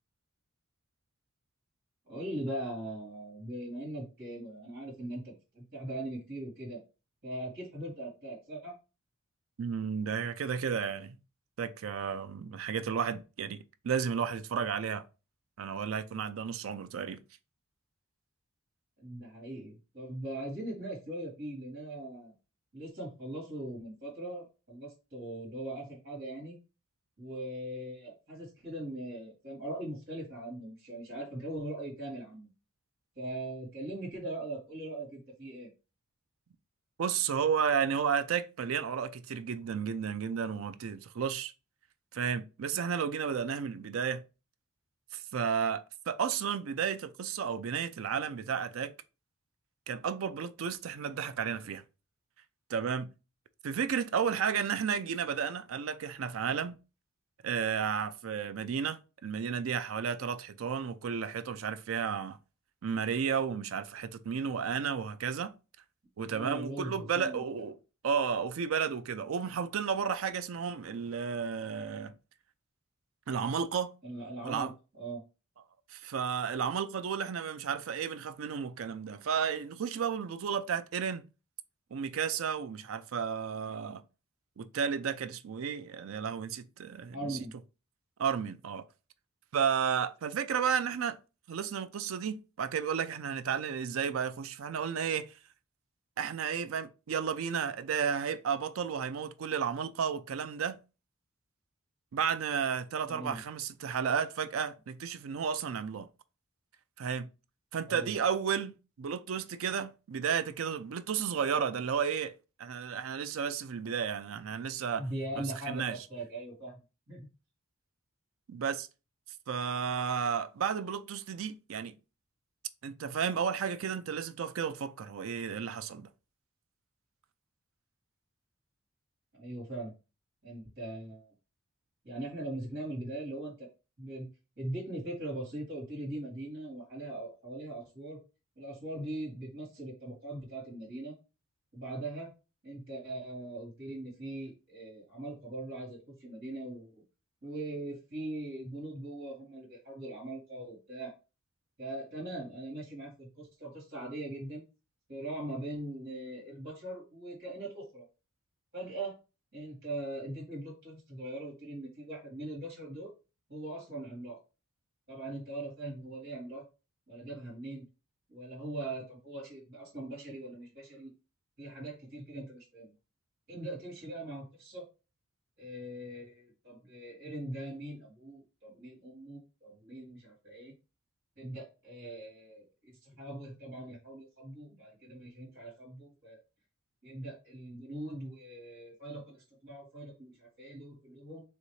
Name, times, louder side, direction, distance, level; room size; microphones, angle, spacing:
voice 1, 2.1-6.8 7.2-8.7 19.0-22.3 22.7-26.6 27.2-32.5 33.2-35.7 66.3-67.4 74.0-75.2 87.1-87.5 103.1-103.4 107.9-108.1 115.0-117.3 129.3-129.9 130.4-131.3 132.0-133.7 134.0-134.3 134.6-138.2 138.6-141.1 141.7-142.3 142.6-147.0 147.4-151.1 151.8-154.6 155.1-158.1 158.7-159.2 159.5-163.1 163.5-164.4 165.1-166.6 167.1-167.8 168.3-171.1 171.6-172.9 173.5-174.9 175.6-180.7 181.4-186.4 187.0-191.4, right 1 dB, 50° right, 2.1 m, -41 dB
voice 2, 9.6-11.2 11.6-13.6 13.8-15.0 15.6-17.2 37.0-41.5 42.1-44.2 45.1-48.9 49.9-51.8 52.7-53.1 53.6-56.8 57.4-62.4 62.8-65.5 66.2-67.7 68.0-72.1 73.3-73.9 74.4-74.7 75.9-81.2 81.9-84.0 84.6-87.4 88.2-88.9 89.5-91.2 91.5-95.3 96.2-100.8 102.1-106.1 107.0-107.3 107.7-112.3 112.6-115.0 115.7-115.9 118.5-118.9 119.5-121.9 122.8-126.1, right 7 dB, 80° right, 0.4 m, -32 dB
4.0 x 3.2 x 3.1 m
head